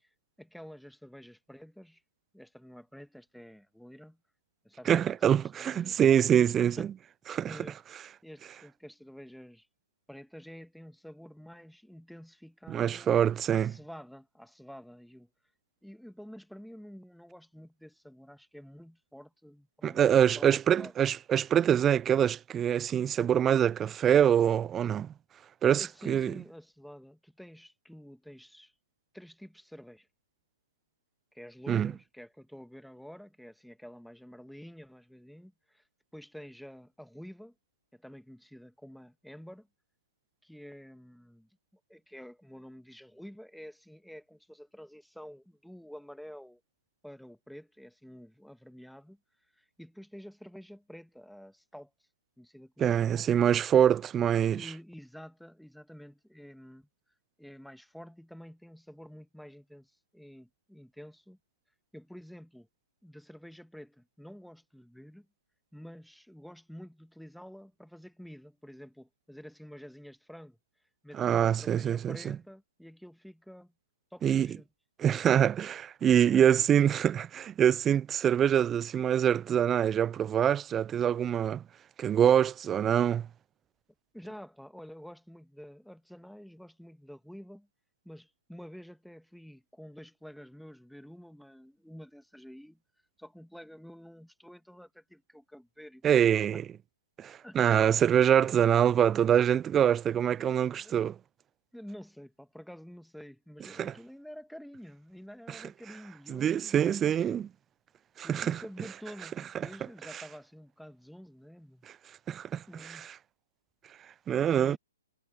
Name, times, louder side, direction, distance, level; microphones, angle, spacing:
voice 1, 0.4-2.0 2.3-4.2 4.6-6.0 6.3-6.9 7.5-7.8 8.2-9.7 10.1-13.2 13.5-15.3 15.8-21.1 25.8-28.7 29.1-30.1 31.3-35.8 36.1-37.5 37.9-39.7 40.4-46.6 47.0-49.2 49.5-51.9 52.4-53.5 54.5-56.9 57.4-61.4 61.9-62.7 63.0-65.3 65.7-70.6 71.0-73.7 74.1-74.7 76.2-76.5 84.1-87.7 88.0-92.8 93.2-96.3 96.5-96.6 97.3-97.9 98.4-98.6 100.3-101.0 101.7-107.5 108.2-111.9 112.7-113.1 114.4-114.8, equal, ahead, 2.0 m, -49 dB
voice 2, 4.9-6.9 7.3-7.6 12.7-13.7 19.8-25.1 25.6-26.3 31.7-31.9 52.8-54.7 71.2-72.4 74.2-74.5 75.0-81.6 82.0-83.3 96.0-96.6 97.2-101.2 103.8-103.9 105.5-105.6 106.3-107.5 108.2-108.6 109.5-109.7 112.3-113.1 114.3-114.8, right 9 dB, 15° right, 0.3 m, -25 dB
figure-of-eight pair, 120°, 0 cm